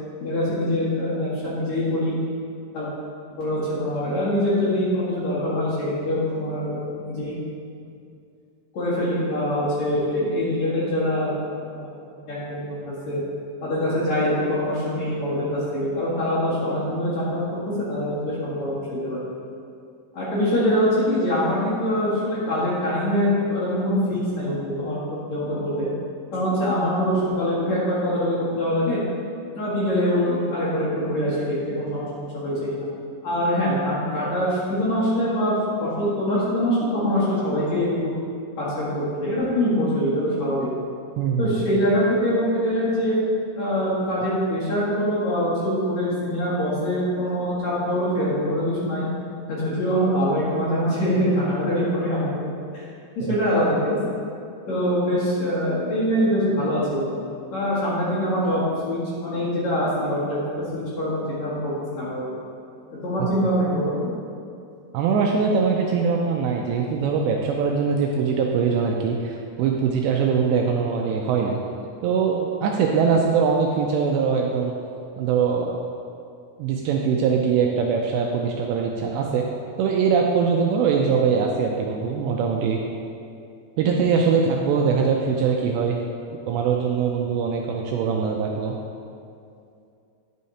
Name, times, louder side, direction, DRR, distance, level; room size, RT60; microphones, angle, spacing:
voice 1, 0.2-2.2 2.7-2.9 3.4-7.4 8.7-11.3 11.6-13.2 13.6-19.2 20.1-25.9 26.3-29.0 29.5-32.9 33.2-38.1 38.6-40.7 41.4-43.2 43.6-49.1 49.5-52.5 53.2-54.0 54.7-57.1 57.5-62.2 62.9-64.1, equal, 50° left, -10 dB, 2.5 m, -24 dB
voice 2, 41.2-41.6 53.3-53.4 63.4-63.5 64.9-71.6 72.0-74.7 75.2-75.8 76.6-79.5 79.8-82.8 83.8-86.0 86.5-88.8, right 6 dB, 85° right, 0 dB, 2.6 m, -22 dB
10.5 x 6.4 x 4.2 m, 2.5 s
omnidirectional pair, 5.4 m